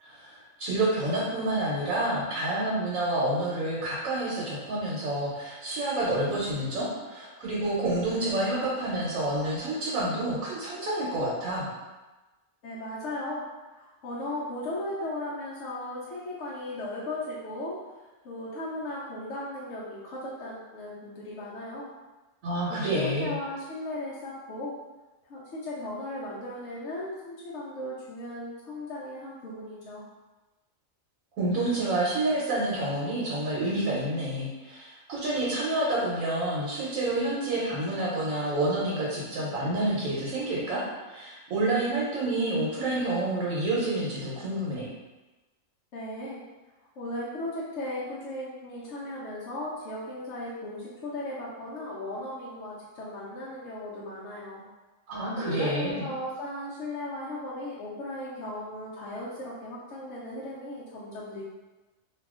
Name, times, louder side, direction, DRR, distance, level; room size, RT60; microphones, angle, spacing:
voice 1, 0.0-11.7 22.4-23.4 31.4-44.9 55.1-56.1, right 1 dB, 80° right, -7 dB, 1.2 m, -28 dB
voice 2, 12.6-13.4 13.7-17.8 18.2-21.9 22.7-24.8 25.2-30.1 45.9-46.4 47.0-54.6 55.4-61.4, left 1 dB, 65° left, -7 dB, 0.9 m, -36 dB
2.7 x 2.3 x 3.6 m, 1.1 s
omnidirectional pair, 1.4 m